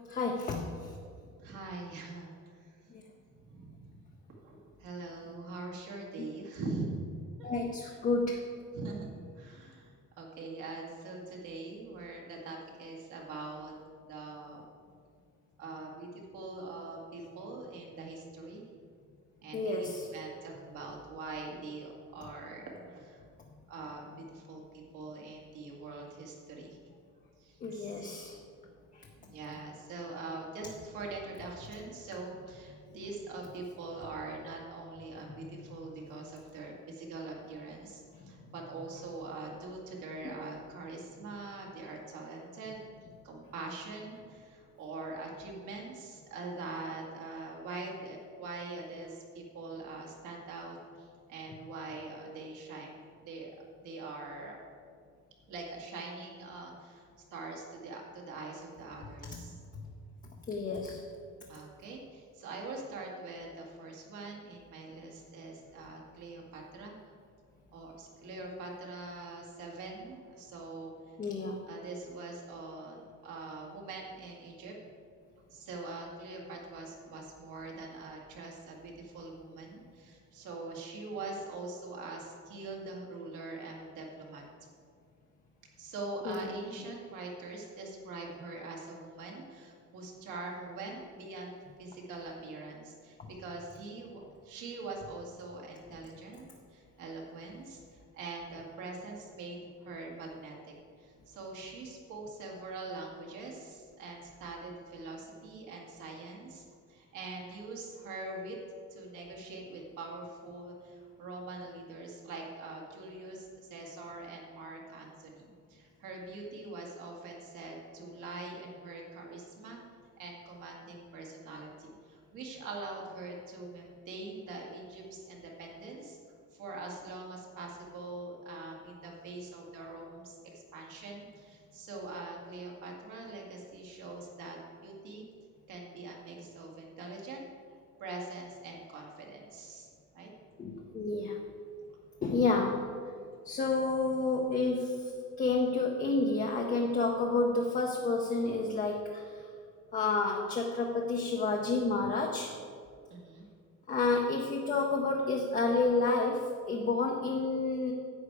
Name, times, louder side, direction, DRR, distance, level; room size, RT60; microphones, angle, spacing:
voice 1, 0.1-0.9 2.9-3.0 7.4-8.5 19.5-20.1 27.6-28.4 28.9-29.1 40.2-40.3 59.3-59.4 59.7-59.8 60.5-61.0 71.2-71.6 86.2-86.5 140.6-141.4 142.2-143.0 143.4-145.1 145.4-149.4 149.9-152.6 153.9-157.9, left 3 dB, 25° left, 1 dB, 0.7 m, -30 dB
voice 2, 1.4-2.7 3.3-3.9 4.4-7.1 7.4-7.5 7.9-8.0 8.7-13.8 14.0-14.6 15.6-18.7 19.4-23.3 23.7-26.8 27.4-28.1 29.2-42.8 43.2-53.5 53.8-54.6 55.5-59.6 61.5-67.1 67.7-71.2 71.7-74.7 75.5-84.4 85.8-108.6 108.9-119.8 120.2-126.2 126.5-134.6 134.8-135.2 135.7-137.5 138.0-139.9 140.1-140.3 153.1-153.4, right 3 dB, 75° right, -1 dB, 2.2 m, -43 dB
10.5 x 8.1 x 4.8 m, 2.2 s
cardioid pair, 170°, 30 cm